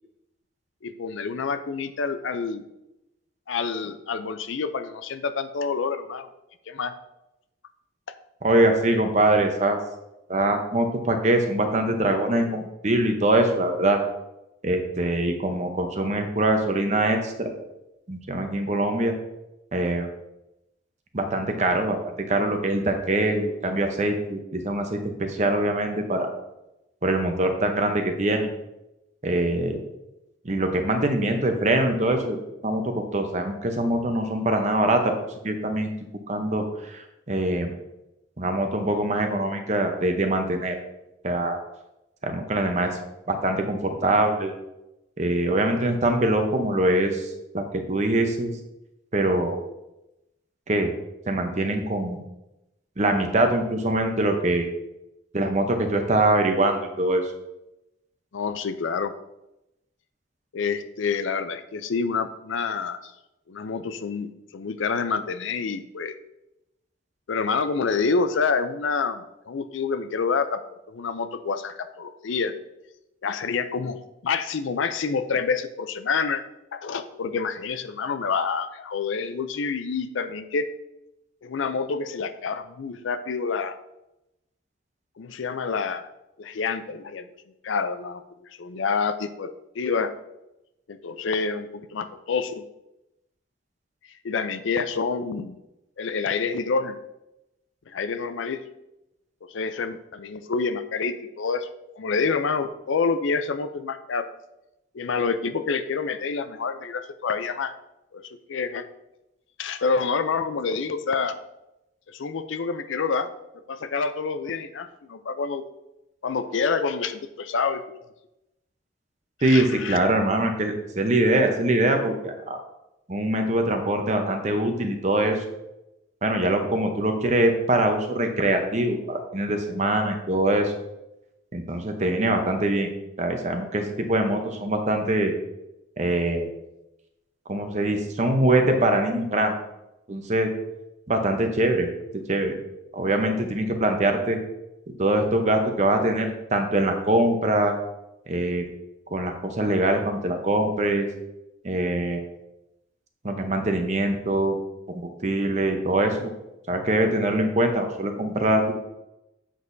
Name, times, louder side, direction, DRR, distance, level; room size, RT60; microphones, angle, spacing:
voice 1, 0.8-2.6 3.5-6.3 6.7-6.9 58.3-59.1 60.5-63.1 63.5-66.2 67.3-70.6 70.9-72.5 73.2-74.0 74.2-76.4 76.7-80.7 81.4-83.8 85.2-86.0 86.4-87.3 87.6-88.2 88.6-90.1 90.9-92.6 94.2-95.6 96.0-97.0 97.9-98.6 99.5-101.7 102.0-104.3 104.9-107.7 108.1-108.9 109.6-111.4 112.1-113.3 113.7-115.6 116.2-117.8 119.4-120.0, left 5 dB, 75° left, 11 dB, 0.5 m, -27 dB
voice 2, 8.4-9.8 10.3-14.0 14.6-17.5 18.1-19.1 19.7-20.1 21.1-22.0 22.3-26.3 27.0-28.5 29.2-29.8 30.4-32.4 32.6-35.1 35.4-35.9 36.3-37.7 38.4-40.8 41.2-41.6 42.2-43.0 43.3-44.5 45.2-48.5 49.1-49.6 50.7-50.9 51.3-52.2 53.0-54.7 55.3-57.3 119.4-122.6 123.1-125.4 126.2-130.7 131.5-132.9 133.2-135.3 136.0-136.5 137.5-139.5 140.1-140.5 141.1-141.9 142.3-142.6 142.9-144.4 145.0-147.7 148.3-148.6 149.1-151.1 151.6-152.2 153.2-154.6 154.9-156.3 156.7-158.7, right 1 dB, 35° right, 5 dB, 0.8 m, -23 dB
7.5 x 6.3 x 2.7 m, 0.90 s
head